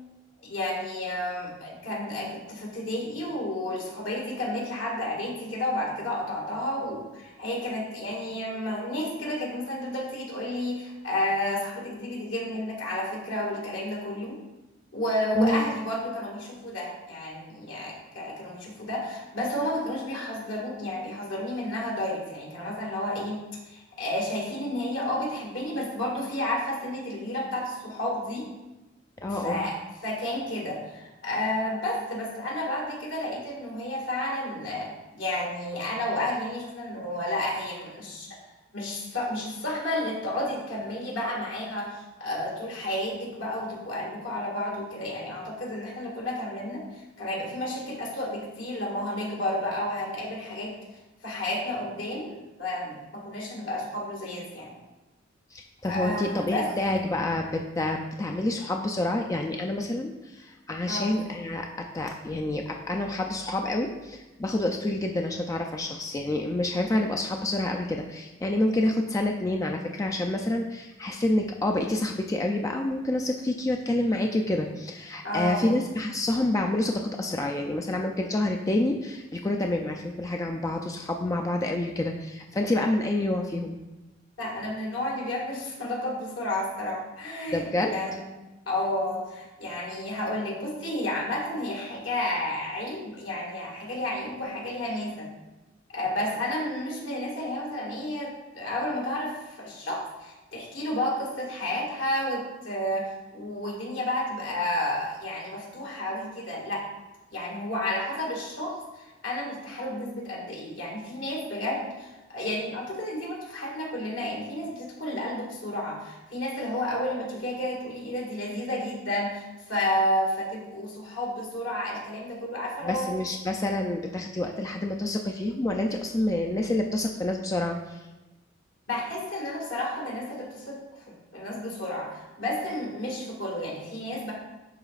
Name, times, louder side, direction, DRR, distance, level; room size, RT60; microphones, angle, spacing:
voice 1, 0.4-14.4 14.9-23.4 23.7-28.5 29.4-29.7 30.0-38.3 38.7-46.8 47.2-50.7 51.2-54.7 55.8-56.7 60.8-61.1 75.2-75.7 84.4-88.3 88.7-95.3 95.9-106.9 107.3-123.1 128.9-130.8 131.1-134.3, left 1 dB, 75° left, -3 dB, 1.8 m, -31 dB
voice 2, 29.2-29.6 55.5-83.8 87.5-87.9 122.8-128.0, left 1 dB, 15° left, 2 dB, 0.3 m, -28 dB
10.5 x 3.9 x 2.4 m, 1.1 s
head